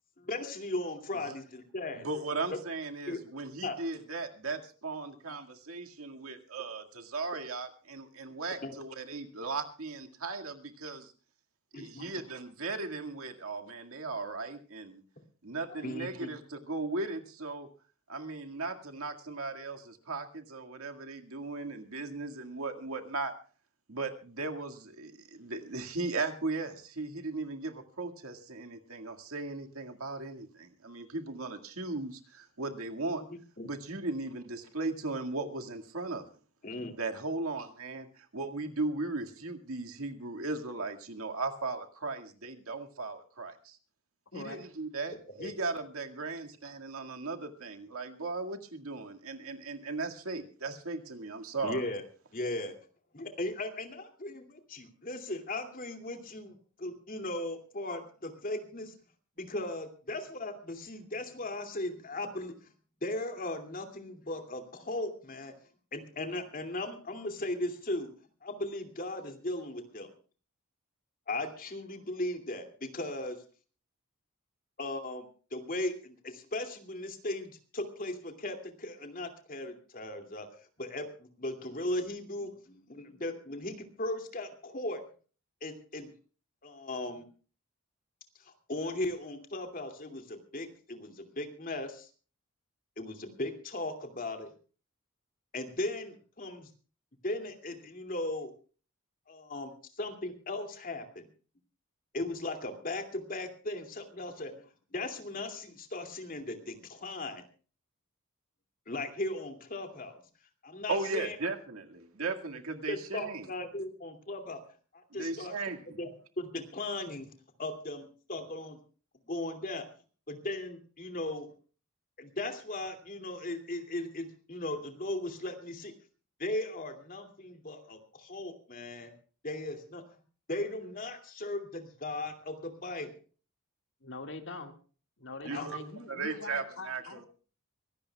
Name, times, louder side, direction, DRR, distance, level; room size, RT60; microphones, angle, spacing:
voice 1, 0.2-2.1 3.1-3.2 3.6-3.8 8.6-8.7 11.7-12.1 15.8-16.3 33.2-33.3 33.6-33.7 36.6-36.9 45.4-45.5 51.6-52.0 52.3-52.8 53.1-58.9 59.4-62.7 63.0-65.5 65.9-68.1 68.4-70.1 71.3-73.4 74.8-75.3 75.5-80.5 80.8-85.0 85.6-86.1 86.6-87.2 88.4-92.1 93.0-94.5 95.5-96.7 97.2-98.5 99.3-99.7 100.0-101.3 102.1-107.4 108.9-110.2 110.6-111.4 112.9-114.6 114.9-115.5 116.0-116.1 116.4-117.3 117.6-118.8 119.3-119.9 120.3-121.5 122.2-125.9 126.4-129.1 129.4-130.0 130.5-133.1 135.5-135.7, left 2 dB, 40° left, 7 dB, 2.6 m, -37 dB
voice 2, 2.0-11.1 11.7-15.0 15.4-17.7 18.1-23.3 23.9-33.2 33.6-36.3 37.0-43.8 44.3-51.8 110.9-113.5 115.1-116.0 135.4-135.8 136.1-137.3, right 3 dB, 80° right, 4 dB, 2.0 m, -37 dB
voice 3, 44.3-44.7 134.0-134.7 135.2-137.2, left 3 dB, 60° left, 7 dB, 2.0 m, -43 dB
24.0 x 17.5 x 2.3 m, 0.39 s
head